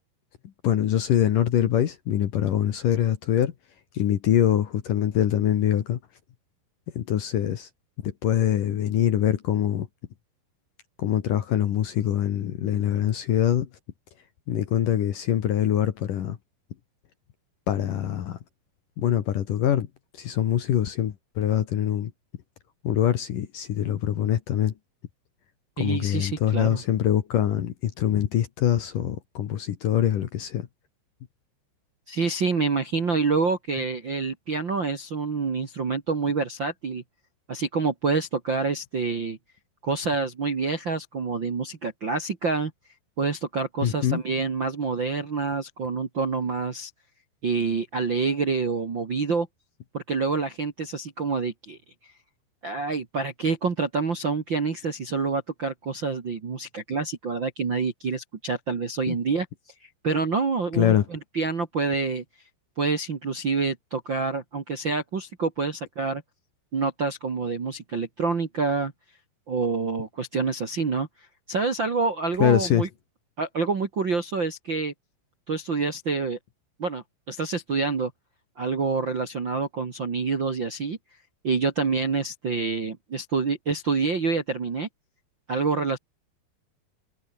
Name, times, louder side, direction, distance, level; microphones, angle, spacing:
voice 1, 0.6-3.5 3.9-6.0 7.0-7.7 8.0-9.9 11.0-13.7 14.5-16.4 17.7-18.4 19.0-19.9 20.2-22.1 22.8-24.7 25.8-30.7 43.8-44.2 59.1-59.2 60.7-61.1 72.4-72.8, left 10 dB, 60° left, 2.6 m, -24 dB
voice 2, 25.8-26.8 32.1-37.0 37.5-39.4 39.8-42.7 43.2-46.9 47.4-49.5 49.9-51.8 52.0-52.1 52.6-59.5 59.8-62.2 62.8-66.2 66.7-68.9 69.5-71.1 71.5-72.9 73.4-74.9 75.5-76.4 76.8-78.1 78.6-81.0 81.4-84.9 85.5-86.0, right 4 dB, 45° right, 1.6 m, -27 dB
omnidirectional pair, 5.2 m